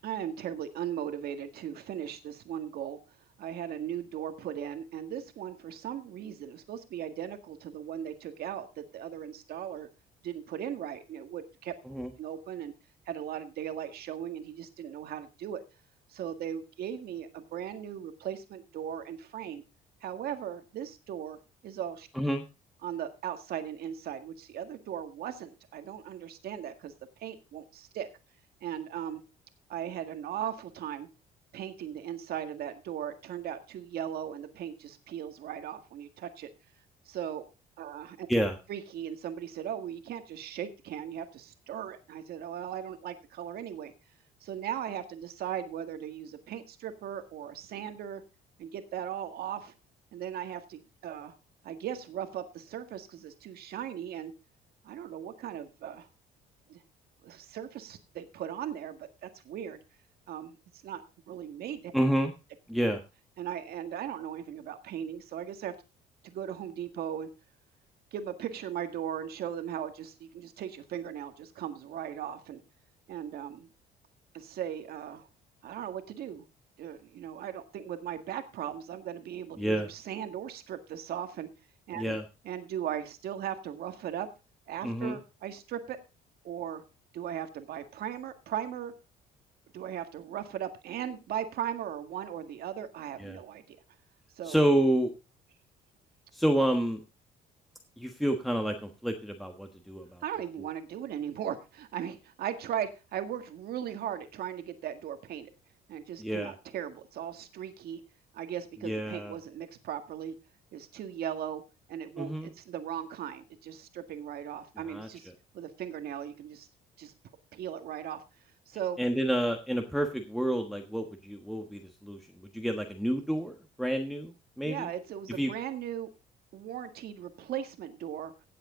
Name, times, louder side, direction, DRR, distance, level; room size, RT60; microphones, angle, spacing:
voice 1, 0.0-3.0 3.4-9.9 10.2-11.7 12.2-12.7 13.1-15.6 16.1-19.6 20.0-22.1 22.8-26.9 27.2-28.1 28.6-29.2 29.7-31.1 31.5-36.5 37.1-37.4 37.8-38.3 38.7-43.9 44.4-48.2 48.6-49.7 50.1-51.3 51.6-54.3 54.8-56.1 56.7-56.8 57.2-59.8 60.3-60.6 60.8-61.9 63.4-65.7 66.2-67.3 68.1-72.6 73.1-73.7 74.3-75.3 75.6-76.4 76.8-81.5 81.9-82.2 82.4-84.3 84.7-86.0 86.4-86.8 87.1-88.9 89.7-93.8 94.4-94.6 100.2-105.5 105.9-108.0 108.3-110.4 110.7-111.6 111.9-116.7 117.0-117.1 117.5-118.2 118.7-119.0 124.6-126.1 126.5-128.3, right 10 dB, 65° right, 8 dB, 1.8 m, -38 dB
voice 2, 61.9-62.3 62.7-63.0 79.6-79.9 81.9-82.2 84.8-85.2 93.2-93.4 94.4-95.1 96.3-97.0 98.0-100.2 106.2-106.5 108.8-109.3 112.2-112.5 114.9-115.1 119.0-124.9 125.4-125.5, right 1 dB, ahead, 4 dB, 1.3 m, -29 dB
16.0 x 8.0 x 3.8 m, 0.29 s
cardioid pair, 110°, 17 cm